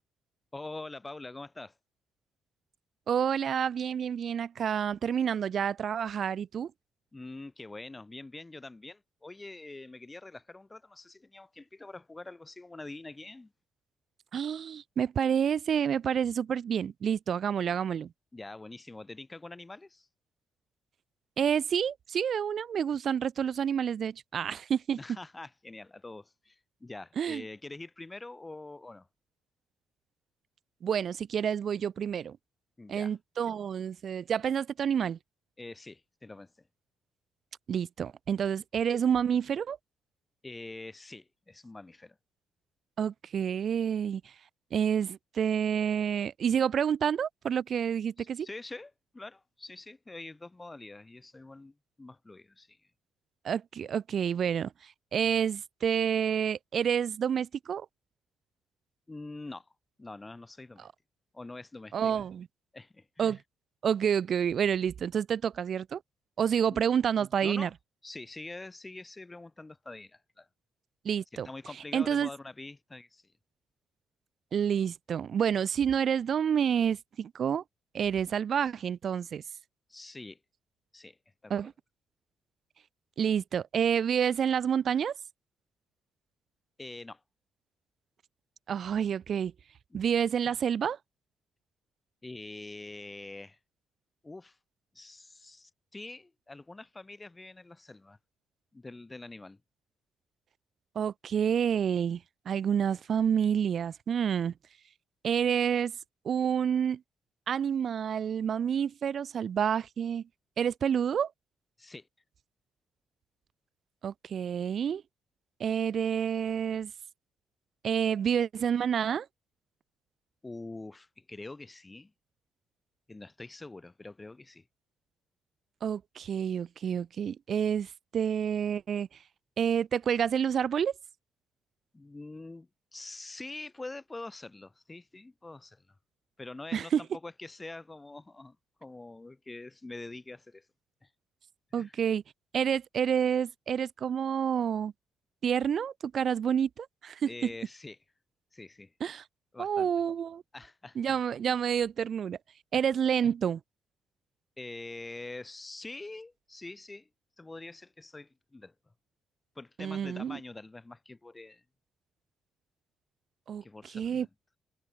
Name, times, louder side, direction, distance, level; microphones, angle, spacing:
voice 1, 0.5-1.7 7.1-13.5 18.3-20.1 25.0-29.1 32.8-33.1 35.6-36.5 40.4-42.2 48.2-52.8 59.1-59.7 60.0-60.9 61.3-62.1 62.7-63.4 66.7-66.8 67.4-67.7 68.0-70.5 71.3-73.2 79.9-80.4 80.9-81.2 81.4-81.5 86.8-87.2 92.2-93.6 94.2-94.6 94.9-98.2 98.7-99.6 111.8-112.1 120.4-122.1 123.1-124.6 131.9-135.8 136.4-136.9 137.2-140.7 141.0-141.1 141.8-141.9 147.2-148.0 148.5-148.9 149.5-149.9 150.5-151.0 152.7-152.8 154.6-157.1 157.4-158.7 159.5-161.6 163.6-164.3, left 2 dB, 20° left, 3.0 m, -45 dB
voice 2, 3.1-6.7 14.3-18.1 21.4-25.0 27.2-27.4 30.8-32.4 32.9-35.2 37.7-39.8 43.0-44.2 44.7-48.5 53.4-57.9 61.9-62.5 63.2-63.4 63.8-66.0 66.4-67.7 71.0-71.5 71.9-72.3 74.5-77.6 77.9-79.4 81.5-81.7 83.2-85.1 88.7-89.5 89.9-91.0 100.9-102.2 102.5-104.5 105.2-105.9 106.2-107.0 107.5-110.2 110.6-111.3 114.0-115.0 115.6-116.9 117.8-119.3 125.8-129.1 129.6-130.9 136.7-137.0 141.7-142.2 142.5-144.9 145.4-147.5 149.0-149.2 149.6-150.4 151.0-152.4 152.7-153.6 159.8-160.4 163.5-163.6 163.9-164.3, right 8 dB, 55° right, 0.9 m, -29 dB
cardioid pair, 90°, 0 cm